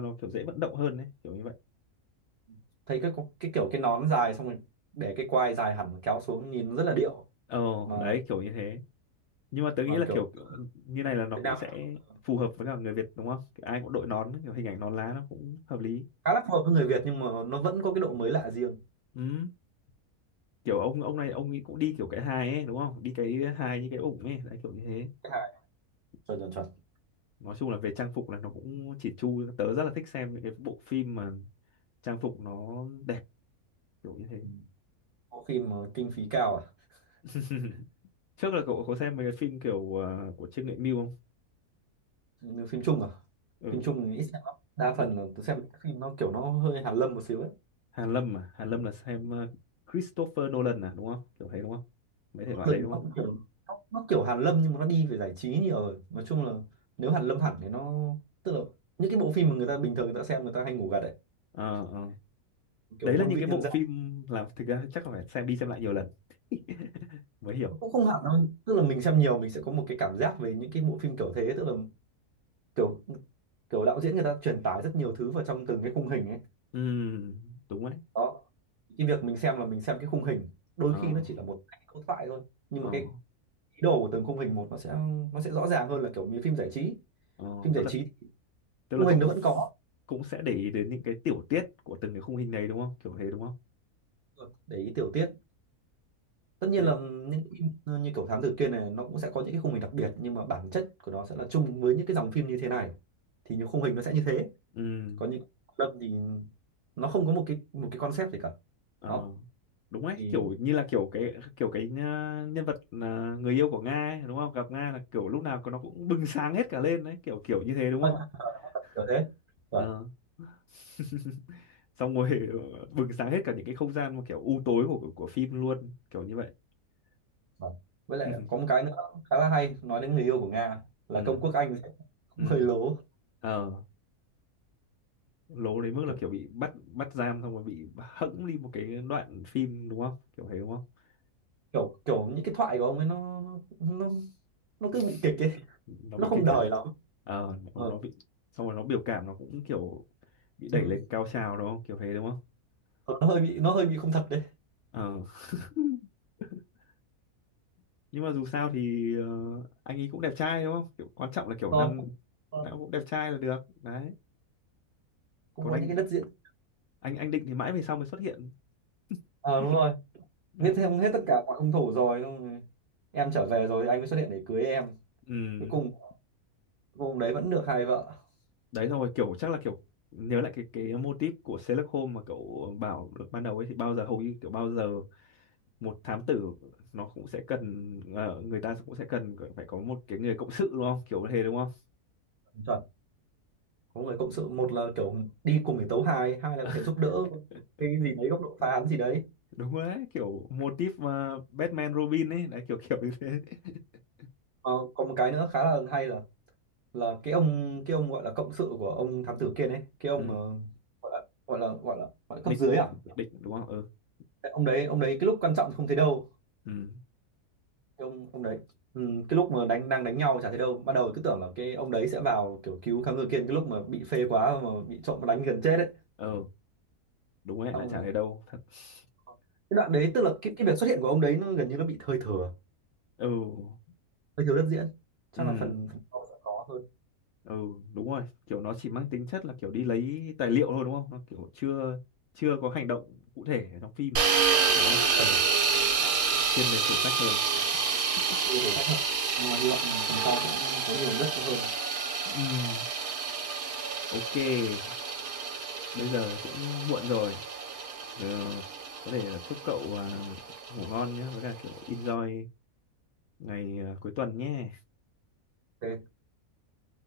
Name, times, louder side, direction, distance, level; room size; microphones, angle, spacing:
voice 1, 0.0-1.5 7.5-8.8 9.5-12.0 12.2-16.1 19.1-19.5 20.6-25.1 27.4-31.4 32.0-33.2 34.0-34.5 37.2-37.8 38.4-41.1 43.6-43.9 47.9-49.5 49.9-51.8 52.3-53.0 61.5-62.2 63.0-66.1 66.5-67.7 76.7-78.0 80.9-81.3 82.8-83.2 87.4-87.9 88.9-89.3 90.1-93.5 96.8-96.9 104.8-105.2 109.0-109.4 109.9-118.2 119.8-120.1 120.4-126.5 128.2-128.5 131.1-131.4 132.4-132.6 133.4-133.8 135.5-140.8 146.0-146.6 147.3-148.1 148.6-150.0 150.6-152.4 154.9-156.0 156.4-156.6 158.1-162.1 162.6-164.2 165.6-165.9 167.0-168.5 169.6-169.7 170.5-171.0 175.3-175.8 178.7-179.8 180.1-185.0 185.8-191.7 196.6-196.9 199.6-203.7 210.2-210.4 212.4-212.8 213.3-213.9 216.7-217.0 226.2-226.5 227.4-229.0 233.2-233.8 235.4-235.8 237.4-242.0 242.3-244.2 244.8-245.0 246.5-247.6 252.3-252.8 254.1-254.8 255.9-257.4 258.2-258.6 259.0-260.4 260.7-262.5 263.4-264.8, left 7 dB, 65° left, 0.7 m, -33 dB
voice 2, 2.9-4.6 4.9-7.2 7.9-8.2 9.9-10.2 11.4-11.7 12.1-12.2 16.2-18.8 25.2-25.5 26.3-26.7 34.4-34.6 35.3-36.7 42.4-43.2 43.7-47.5 52.5-53.4 53.9-56.7 57.0-58.2 58.4-58.7 59.0-61.1 63.0-63.7 67.8-71.9 72.8-73.2 73.7-76.4 78.1-78.4 78.9-80.5 80.8-81.6 81.9-82.4 82.7-83.1 83.8-87.0 87.6-88.0 89.0-89.7 94.4-95.4 96.6-102.9 103.5-104.5 105.2-105.4 105.8-106.4 107.0-108.5 109.1-109.2 110.2-110.4 118.0-118.5 119.0-119.3 119.7-119.9 127.6-127.8 128.1-130.8 131.1-131.9 132.4-133.0 141.7-144.3 144.8-145.6 146.2-146.9 147.8-147.9 150.7-150.9 153.1-154.5 161.7-161.9 162.5-162.8 165.6-166.3 169.4-170.0 170.6-172.6 173.1-175.0 175.6-176.1 177.0-178.2 192.6-192.8 194.0-197.5 197.8-199.3 204.6-206.2 206.9-210.7 211.0-211.2 211.5-212.9 214.4-216.2 218.0-218.6 218.9-225.9 227.7-228.1 229.7-232.5 234.4-234.9 235.3-236.8 245.2-245.4 248.5-249.0 249.4-251.7 265.8-266.1, right 5 dB, 70° right, 0.5 m, -29 dB
sound 1, 244.2-262.1, right 5 dB, 55° right, 1.0 m, -29 dB
2.9 x 2.2 x 3.6 m
omnidirectional pair, 1.6 m